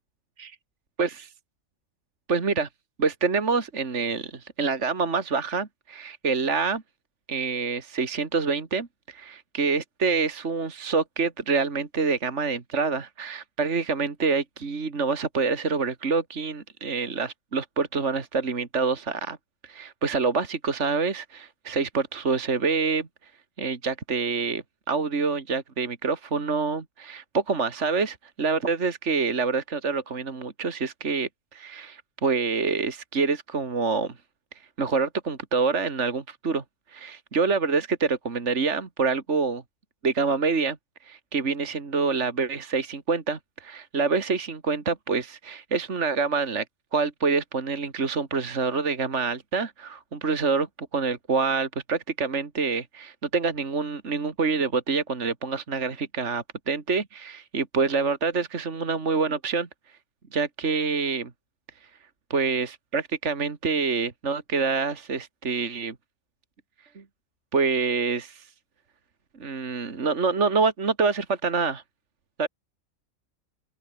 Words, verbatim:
Pues, pues mira, pues tenemos en el, en la gama más baja el A eh, seiscientos veinte, que este es un socket realmente de gama de entrada. Prácticamente aquí no vas a poder hacer overclocking, eh, las, los puertos van a estar limitados a, pues a lo básico, ¿sabes? Seis puertos U S B, eh, jack de audio, jack de micrófono, poco más, ¿sabes? La verdad es que, la verdad es que no te lo recomiendo mucho si es que, pues, quieres como mejorar tu computadora en algún futuro. Yo la verdad es que te recomendaría por algo de gama media, que viene siendo la B seiscientos cincuenta. La B seiscientos cincuenta pues es una gama en la cual puedes ponerle incluso un procesador de gama alta, un procesador pu- con el cual pues prácticamente no tengas ningún ningún cuello de botella cuando le pongas una gráfica potente, y pues la verdad es que es una muy buena opción, ya que pues prácticamente no quedas este pues mm, no, no, no, no, va- no te va a hacer falta nada.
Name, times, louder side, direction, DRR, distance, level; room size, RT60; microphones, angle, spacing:
voice 1, 2.3-2.7 3.0-6.8 7.3-19.4 19.6-23.1 23.6-34.1 34.8-36.6 36.9-39.6 40.0-40.8 41.0-46.6 46.9-50.7 50.9-59.7 60.3-61.3 62.3-65.9 67.0-67.1 67.5-68.5 69.4-71.8 72.4-72.5, right 4 dB, 55° right, 2.4 m, -26 dB
open air
omnidirectional pair, 1.5 m